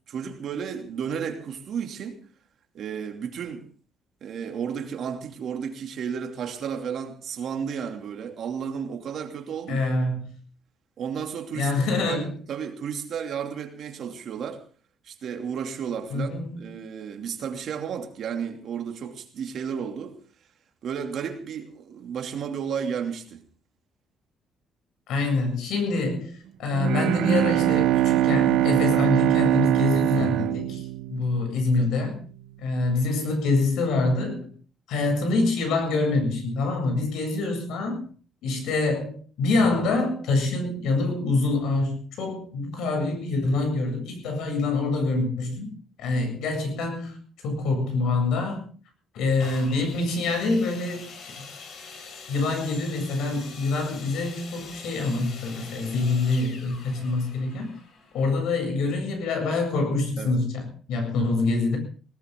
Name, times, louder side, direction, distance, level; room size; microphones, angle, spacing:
voice 1, 0.1-2.2 2.7-3.7 4.2-9.8 11.0-14.6 15.0-20.2 20.8-23.4 31.8-31.9 60.2-60.3, right 7 dB, 50° right, 2.9 m, -33 dB
voice 2, 9.7-10.3 11.5-12.3 16.1-16.6 25.1-26.3 26.6-32.1 32.6-34.5 34.9-38.0 38.4-45.7 46.0-47.2 47.4-48.6 49.1-51.0 51.4-51.5 52.3-57.7 58.1-61.8, left 3 dB, 75° left, 7.9 m, -25 dB
Bowed string instrument, 26.7-31.6, right 13 dB, 75° right, 1.1 m, -22 dB
sound 1, 49.4-59.1 59.8-59.9, left 5 dB, 50° left, 4.6 m, -44 dB
19.5 x 18.5 x 3.8 m
cardioid pair, 160°, 0 cm